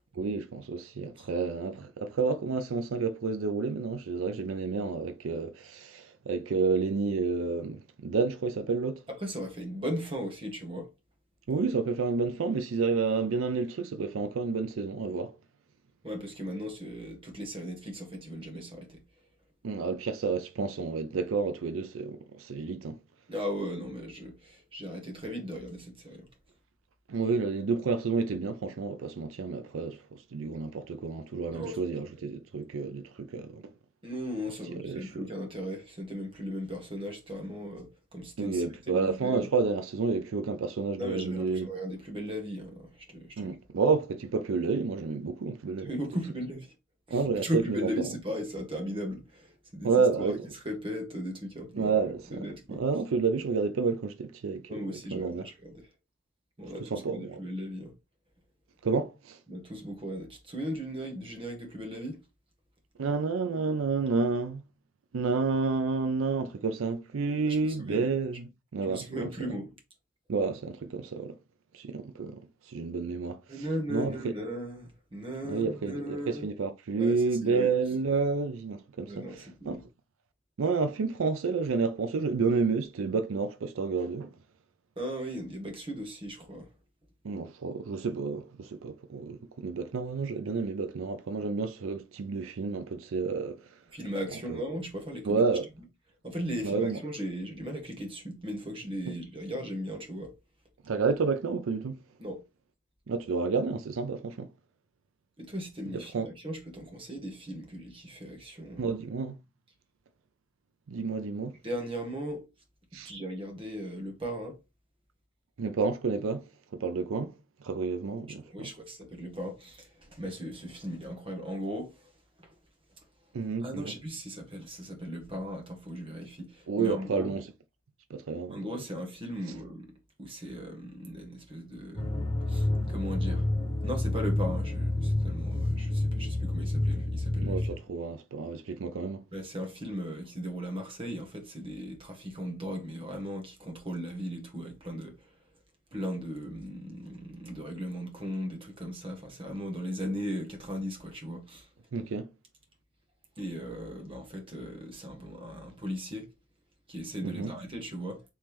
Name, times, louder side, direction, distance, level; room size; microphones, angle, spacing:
voice 1, 0.2-9.0 11.5-15.3 19.6-23.0 27.1-33.7 34.7-35.3 38.4-41.7 43.4-45.9 47.1-48.2 49.8-50.4 51.7-55.5 56.8-57.4 58.8-59.4 63.0-64.7 65.1-69.3 70.3-71.4 71.7-74.3 75.5-79.8 80.6-84.4 87.2-93.8 94.5-94.6 95.2-95.7 96.6-97.0 99.1-99.2 100.8-102.0 103.1-104.5 105.9-106.3 108.8-109.4 110.9-111.6 112.9-113.1 115.6-118.7 123.3-123.9 126.7-127.5 128.1-128.6 137.4-139.2 151.9-152.3 157.2-157.5, right 4 dB, 80° right, 0.4 m, -30 dB
voice 2, 9.1-10.9 16.0-19.0 23.3-26.3 31.5-31.8 34.0-39.5 41.0-43.6 45.8-46.7 47.1-50.3 50.6-52.8 54.7-55.9 56.6-57.9 59.5-62.2 67.5-68.0 68.9-69.7 73.5-76.5 77.0-77.7 79.0-79.8 85.0-86.7 93.9-95.4 96.2-100.3 102.2-102.4 105.4-108.9 111.6-112.5 113.0-114.6 118.4-122.1 122.4-122.5 123.6-127.3 128.5-129.9 130.2-132.1 132.5-133.5 133.8-137.7 139.3-145.3 145.9-151.7 153.4-156.3 156.9-158.2, equal, 25° right, 1.2 m, -37 dB
sound 1, 132.0-137.7, left 1 dB, 25° left, 1.2 m, -29 dB
4.4 x 3.2 x 3.4 m
head